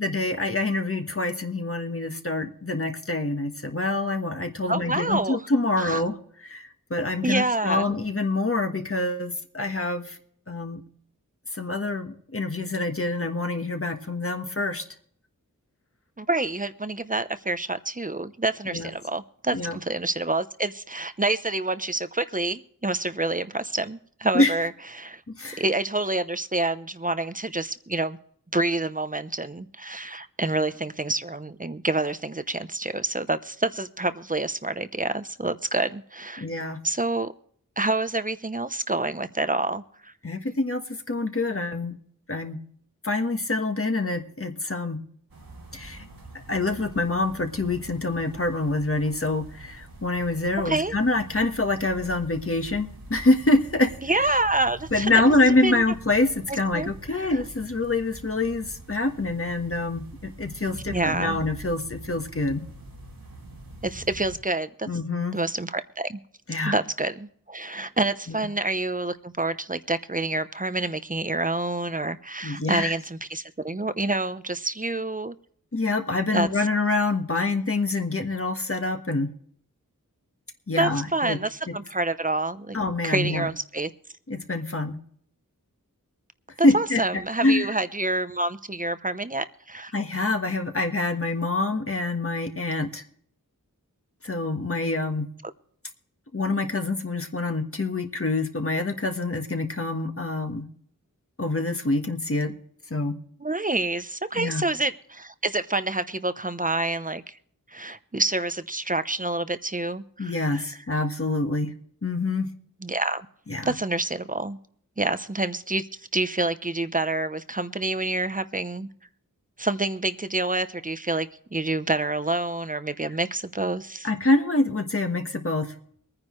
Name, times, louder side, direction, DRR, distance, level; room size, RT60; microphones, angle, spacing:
voice 1, 0.0-10.2 10.5-10.8 11.5-14.8 18.7-18.9 19.5-19.8 24.3-24.5 25.4-25.6 36.4-36.8 40.2-42.0 42.3-42.6 43.0-45.0 45.7-46.0 46.5-54.0 54.9-62.7 64.9-65.4 66.5-66.8 68.3-68.5 72.4-72.9 75.7-79.3 80.7-81.4 82.7-83.5 84.3-85.0 86.6-87.0 87.4-87.7 89.9-93.0 94.2-95.3 96.3-100.7 101.4-102.5 102.9-103.2 104.3-104.7 110.2-111.7 112.0-112.5 113.5-113.7 124.0-125.7, left 2 dB, 40° left, 6 dB, 1.4 m, -26 dB
voice 2, 4.7-5.4 5.8-6.0 7.2-7.9 16.2-25.2 25.6-28.2 28.5-36.5 36.8-37.3 37.8-40.1 50.6-50.9 54.0-55.1 55.6-55.8 56.5-57.4 60.7-61.4 63.8-64.9 65.3-66.2 66.6-75.4 76.3-76.5 80.8-82.8 83.0-83.9 86.6-89.9 103.4-107.4 107.7-110.6 112.8-113.3 113.7-114.6 115.0-118.9 119.6-124.1, right 2 dB, 25° right, 12 dB, 0.8 m, -27 dB
sound 1, 45.3-64.4, right 2 dB, 90° right, 2.6 m, -44 dB
24.0 x 9.8 x 3.2 m, 0.62 s
wide cardioid pair, 60°, 34 cm